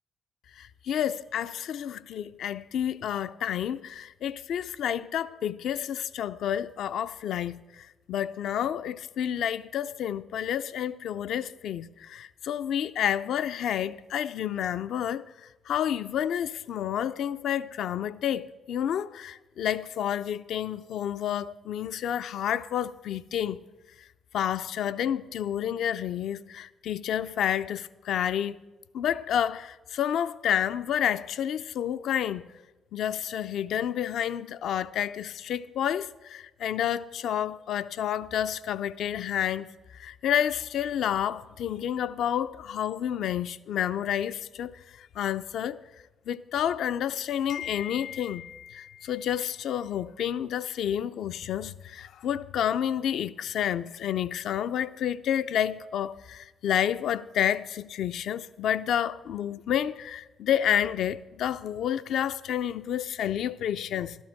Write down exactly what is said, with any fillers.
Yes, absolutely. At the uh, time, it feels like the biggest struggle uh, of life, but now it feels like the simplest and purest phase. So we ever had. I remember how even a small thing felt dramatic. You know, like forgetting homework means your heart was beating faster than during a race. Teacher felt scary, but uh, some of them were actually so kind, just uh, hidden behind uh, that strict voice and a chalk, uh, chalk dust coveted hands. And I still laugh thinking about how we men- memorized answer without understanding anything. So just uh, hoping the same questions would come in the exams, and exam were treated like a life or death situations. But the movement they ended, the whole class turned into a celebrations.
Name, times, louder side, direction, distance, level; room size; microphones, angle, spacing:
voice 1, 0.6-7.6 8.1-15.2 15.7-23.6 24.3-28.6 28.9-32.4 32.9-39.7 39.9-45.8 46.3-64.2, left 10 dB, 65° left, 0.4 m, -30 dB
12.5 x 12.0 x 4.4 m
hypercardioid pair, 45°, 0 cm